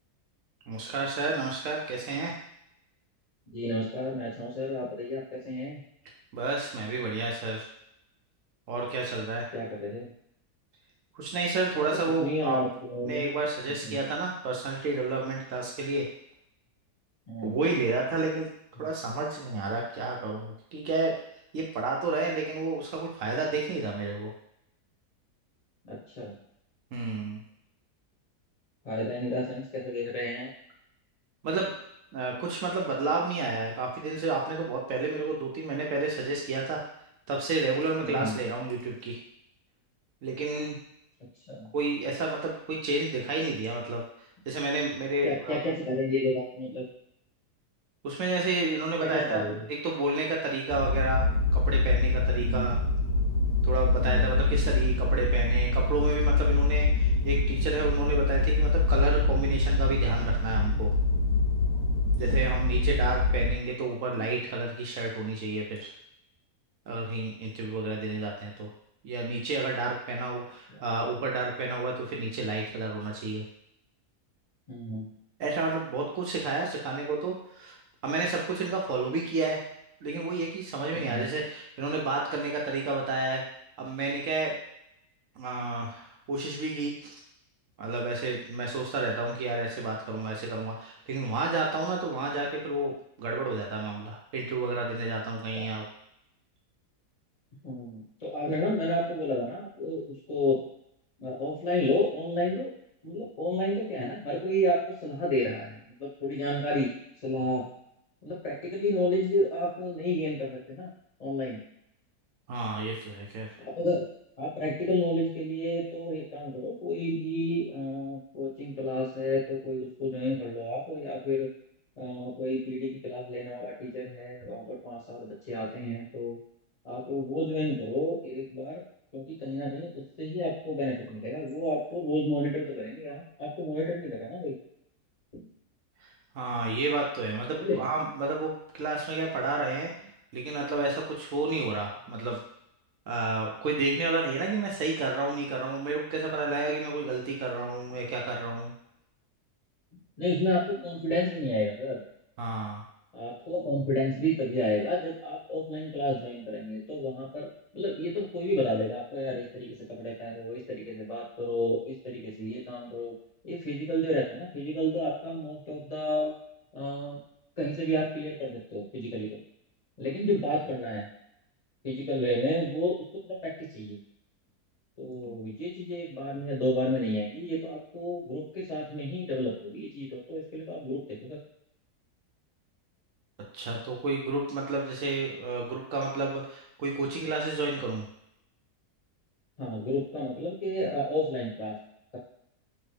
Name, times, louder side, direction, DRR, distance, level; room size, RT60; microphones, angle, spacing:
voice 1, 0.7-2.3 6.3-7.7 8.7-9.5 11.1-12.6 13.1-16.1 17.4-18.5 18.8-21.2 21.5-24.3 26.9-27.4 31.4-31.7 32.1-36.8 37.3-39.2 40.2-40.8 41.7-44.0 44.5-45.6 48.0-49.4 49.7-51.2 51.5-52.8 53.6-60.9 62.2-65.9 66.9-68.7 69.0-73.4 75.4-77.8 78.0-79.6 80.0-83.4 83.8-84.5 85.4-87.1 87.8-95.8 112.5-113.5 136.3-139.9 140.3-142.4 143.1-148.7 152.4-152.8 175.2-175.4 183.5-188.0, right 3 dB, 65° right, -1 dB, 0.9 m, -31 dB
voice 2, 3.5-5.8 9.5-10.1 12.2-13.2 13.8-14.0 17.3-17.6 25.9-26.3 28.8-30.5 38.0-38.4 41.5-41.7 45.2-46.9 49.0-49.7 52.4-52.7 54.0-54.3 62.2-62.5 64.1-64.2 70.7-70.8 74.7-75.1 80.9-81.3 95.5-95.6 97.6-100.6 101.2-102.7 103.0-106.9 107.2-107.6 108.2-110.9 111.2-111.6 113.6-114.1 114.4-121.5 122.0-126.4 126.8-128.8 129.1-134.6 135.3-135.5 137.6-137.8 150.2-152.0 153.1-157.5 157.7-163.1 163.4-166.3 166.7-167.2 167.6-169.3 170.0-171.0 171.8-174.0 175.0-181.4 189.6-191.8, left 1 dB, 30° left, -5 dB, 0.9 m, -31 dB
sound 1, 50.7-63.5, left 2 dB, 90° left, 1.1 m, -25 dB
2.9 x 2.9 x 3.3 m, 0.76 s
omnidirectional pair, 1.7 m